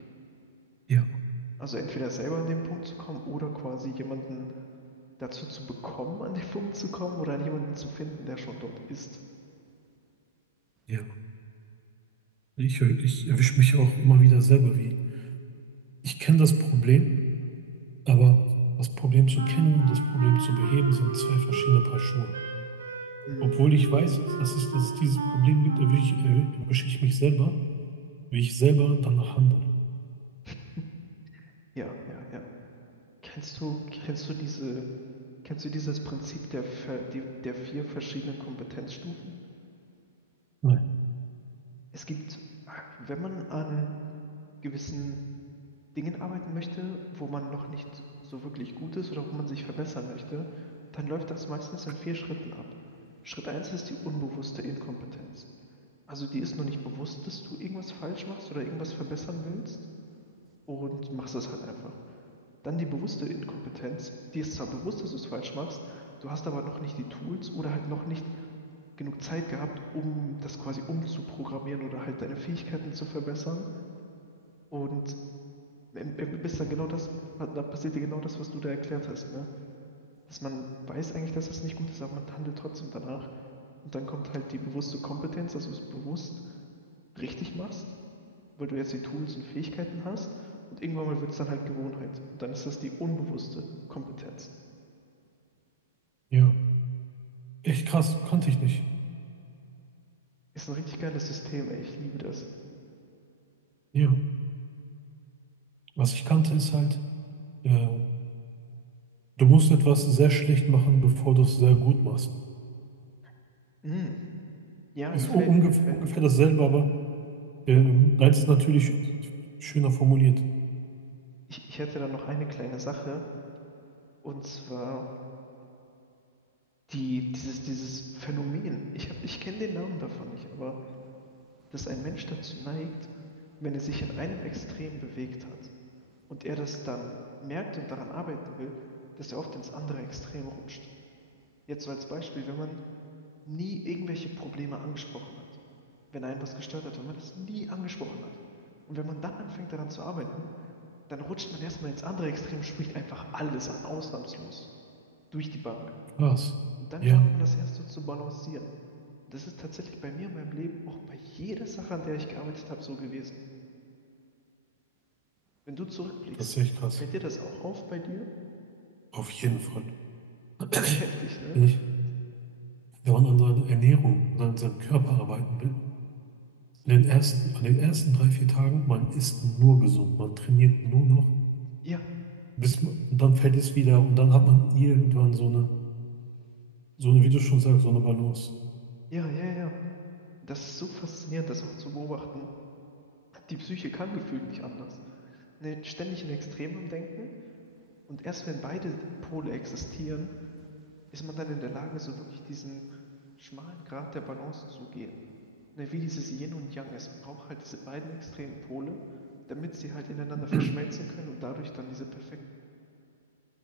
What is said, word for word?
Ja. Also entweder selber an den Punkt zu kommen oder quasi jemanden dazu zu bekommen, an den Punkt zu kommen oder jemanden zu finden, der schon dort ist. Ja. Ich, ich erwische mich auch immer wieder selber wie. Ich kenne das Problem, aber das Problem zu kennen und das Problem zu beheben sind zwei verschiedene Paar Schuhe. Mhm. Obwohl ich weiß, dass es, dass es dieses Problem gibt, erwische ich, erwische ich mich selber, wie ich selber danach handle. Ja, ja, ja. Kennst du, kennst du diese, kennst du dieses Prinzip der, der vier verschiedenen Kompetenzstufen? Nein. Es gibt, wenn man an gewissen Dingen arbeiten möchte, wo man noch nicht so wirklich gut ist oder wo man sich verbessern möchte, dann läuft das meistens in vier Schritten ab. Schritt eins ist die unbewusste Inkompetenz. Also die ist noch nicht bewusst, dass du irgendwas falsch machst oder irgendwas verbessern willst und machst es halt einfach. Dann die bewusste Inkompetenz, die ist zwar bewusst, dass du es falsch machst, du hast aber noch nicht die Tools oder halt noch nicht genug Zeit gehabt, um das quasi umzuprogrammieren oder halt deine Fähigkeiten zu verbessern. Und bist dann genau das, da passiert dir genau das, was du da erklärt hast, ne? Dass man weiß eigentlich, dass es nicht gut ist, aber man handelt trotzdem danach. Und dann kommt halt die bewusste Kompetenz, dass du es bewusst richtig machst, weil du jetzt die Tools und Fähigkeiten hast. Und irgendwann mal wird es dann halt Gewohnheit. Und dann ist das die unbewusste Kompetenz. Ja. Echt krass, konnte ich nicht. Ist ein richtig geiles System, ey. Ich liebe das. Ja. Was ich kannte, ist halt, äh, du musst etwas sehr schlecht machen, bevor du es sehr gut machst. Mm. Ja, ist ungefähr, ungefähr dasselbe, aber äh, das ist natürlich schöner formuliert. Ich, ich hätte da noch eine kleine Sache, und zwar die, dieses, dieses Phänomen. Ich, ich kenne den Namen davon nicht, aber dass ein Mensch dazu neigt, wenn er sich in einem Extrem bewegt hat und er das dann merkt und daran arbeiten will, dass er oft ins andere Extrem rutscht. Jetzt so als Beispiel, wenn man nie irgendwelche Probleme angesprochen hat, wenn einen was gestört hat, wenn man das nie angesprochen hat und wenn man dann anfängt daran zu arbeiten, dann rutscht man erstmal ins andere Extrem, spricht einfach alles an, ausnahmslos, durch die Bank. Was? Und dann ja. Fängt man das erst so zu balancieren. Das ist tatsächlich bei mir in meinem Leben auch bei jeder Sache, an der ich gearbeitet habe, so gewesen. Wenn du zurückblickst, das ist echt krass. Fällt dir das auch auf bei dir? Auf jeden Fall. Heftig, ne? Wenn ich, wenn man an seiner Ernährung und an seinem Körper arbeiten will, in den ersten, an den ersten drei, vier Tagen, man isst nur gesund, man trainiert nur noch. Ja. Bis man, und dann fällt es wieder und dann hat man irgendwann so eine, so eine, wie du schon sagst, so eine Balance. Ja, ja, ja. Das ist so faszinierend, das auch zu beobachten. Die Psyche kann gefühlt nicht anders. Ne, ständig in Extremen denken und erst wenn beide Pole existieren, ist man dann in der Lage, so wirklich diesen schmalen Grad der Balance zu gehen. Ne, wie dieses Yin und Yang. Es braucht halt diese beiden extremen Pole, damit sie halt ineinander verschmelzen können und dadurch dann diese perfekte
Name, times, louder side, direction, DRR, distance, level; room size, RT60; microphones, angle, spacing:
voice 1, 1.6-4.4 5.2-9.2 23.3-23.6 30.4-30.8 31.7-32.4 33.2-34.8 35.4-39.3 41.9-42.4 42.7-43.9 44.6-45.2 45.9-52.6 53.2-55.4 56.1-59.8 60.7-61.9 62.6-68.5 69.0-69.7 69.9-73.7 74.7-75.1 75.9-77.1 77.4-79.5 80.3-83.3 83.9-86.6 87.1-87.8 88.6-92.1 92.4-94.5 100.5-102.4 113.2-113.3 113.8-114.2 114.9-116.2 121.5-123.2 124.2-125.0 126.9-130.8 131.7-132.9 133.6-135.6 136.3-138.7 139.2-140.8 141.7-142.8 143.5-145.4 146.1-148.3 148.9-150.5 151.1-154.7 155.3-155.9 156.9-158.7 159.3-163.4 165.7-166.6 166.9-168.3 170.8-171.6 181.8-182.1 189.1-189.7 190.4-192.5 193.3-195.0 195.3-197.3 198.1-199.0 199.2-200.3 201.1-203.0 203.4-205.2 205.8-209.0 209.5-212.4, right 1 dB, ahead, -1 dB, 1.2 m, -36 dB
voice 2, 12.6-15.0 16.0-17.1 18.1-18.4 18.8-22.3 23.4-27.6 28.3-29.6 40.6-40.9 96.3-96.6 97.6-98.8 103.9-104.2 106.0-107.0 107.6-108.0 109.4-112.3 115.1-116.9 117.7-119.0 119.6-120.5 156.2-156.5 157.0-157.3 166.4-167.0 169.1-169.9 170.6-171.0 171.5-171.8 173.0-175.8 176.9-181.3 182.6-185.7 187.0-188.5 210.3-210.8, right 6 dB, 15° right, 7 dB, 0.6 m, -22 dB
Wind instrument woodwind instrument, 19.4-26.2, right 5 dB, 60° right, 1.1 m, -32 dB
13.0 x 8.3 x 5.0 m, 2.8 s
figure-of-eight pair, 110°, 0 cm